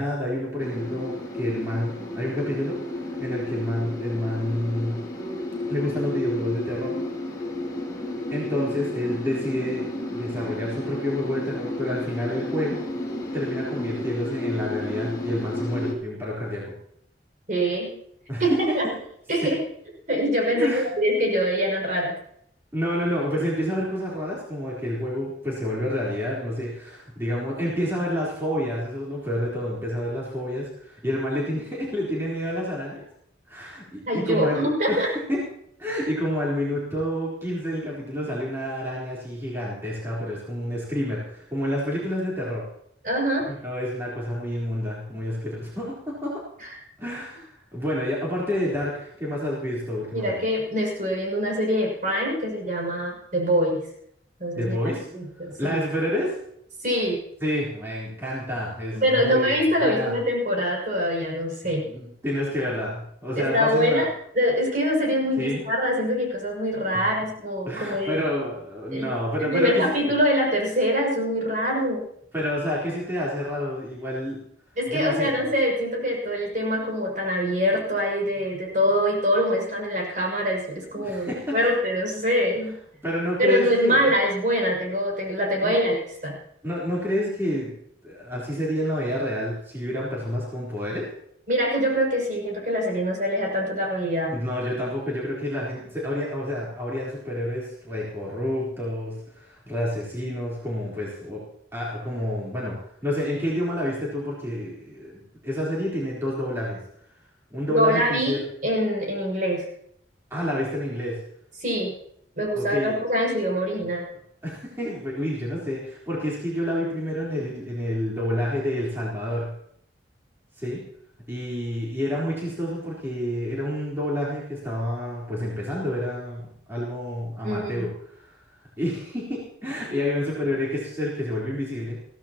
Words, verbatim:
Hay uno, por ejemplo, que el man, hay un capítulo en el que el man, el man le gustan los videojuegos de terror. Entonces él decide desarrollar su propio juego de terror, pero al final el juego termina convirtiéndose en la realidad y el man se muere de un paro cardíaco. ¿Sí? Yo pensé que es que yo veía eran raras. No, no, no, pues empieza a ver cosas raras, como de que el juego pues se vuelve realidad, no sé, digamos, empieza a ver las fobias, eso es lo peor de todo, empieza a ver las fobias y el man le tiene, le tiene miedo a las arañas. Y, Ay, y, como al, y como al minuto quince del capítulo sale una araña así gigantesca, pero es como un screamer, como en las películas de terror. Ajá. No, es una cosa muy inmunda, muy asquerosa. Bueno, y aparte de Dark, ¿qué más has visto? Mira que estuve viendo una serie de Prime que se llama The Boys. No sé ¿The si Boys? Sí. ¿La de superhéroes? Sí. Sí, me encanta. Es Pero no me he visto la última temporada todavía, no sé. Tienes que verla. O sea, ¿está buena? Es que esa serie es muy ¿Sí? bizarra, siento que hay cosas muy raras, como... como pero, el, no, pero... El primer pero, capítulo de la tercera, eso es muy raro. Pero, o sea, ¿qué sí te hace raro? Igual... Es que, o sea, no sé, siento que todo el tema como tan abierto ahí de, de todo y todo lo muestran en la cámara, es, es como fuerte, no sé. Pero no, Pero no es que... mala, es buena, tengo, tengo, la tengo ahí en la lista. ¿No, ¿No crees que así sería en la vida real si hubieran personas con poderes? Mira que yo creo que sí, siento que la serie no se aleja tanto de la realidad. No, yo tampoco, yo creo que la gente, habría, o sea, habría superhéroes re corruptos, re asesinos, como pues... Ah, como, bueno, no sé, ¿en qué idioma la viste tú? Porque esa serie tiene dos doblajes. Un doblaje no la vi dice... en, en inglés. Ah, ¿la viste en inglés? Sí, me gusta okay. verla en su idioma original. Pues, uy, yo no sé, porque es que yo la vi primero en el, en el doblaje de El Salvador, ¿sí? Y, y era muy chistoso porque era un doblaje que estaba, pues, empezando, era algo amateur. Mm. Y, y hay un superhéroe que es el que se vuelve invisible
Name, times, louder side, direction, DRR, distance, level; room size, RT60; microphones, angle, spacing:
voice 1, 0.0-2.8 3.2-5.0 5.7-7.0 8.3-9.9 10.1-12.8 13.3-16.7 18.3-18.9 19.3-19.5 20.5-20.9 22.7-33.1 33.5-35.0 35.3-35.4 35.8-42.6 43.4-46.4 47.0-50.4 54.6-55.1 55.6-56.4 57.4-59.5 59.8-60.2 61.6-64.1 65.4-65.7 67.7-69.9 72.3-74.4 74.9-75.3 80.9-81.7 83.0-84.0 85.6-85.7 86.6-87.7 88.0-91.1 94.3-101.4 101.7-102.8 103.0-106.8 107.5-108.4 110.3-111.2 112.5-112.9 114.4-119.5 120.6-120.8 121.3-127.9 128.2-128.3 128.8-132.0, left 1 dB, 15° right, -7 dB, 3.9 m, -29 dB
sound 1, 0.6-15.9, left 1 dB, 20° left, 3.3 m, -31 dB
voice 2, 17.5-17.9 18.4-18.8 19.3-19.6 20.1-22.1 34.0-35.1 43.0-43.5 46.6-46.7 50.1-53.8 54.4-54.8 55.1-55.8 56.8-57.2 58.9-61.8 63.4-64.1 64.3-68.2 68.9-69.1 69.4-72.0 74.7-82.7 83.4-86.3 91.5-94.3 107.7-108.3 108.6-109.6 111.6-111.9 112.3-114.0 127.4-127.9, equal, 45° right, -1 dB, 6.4 m, -24 dB
22.5 x 16.0 x 3.0 m, 0.70 s
head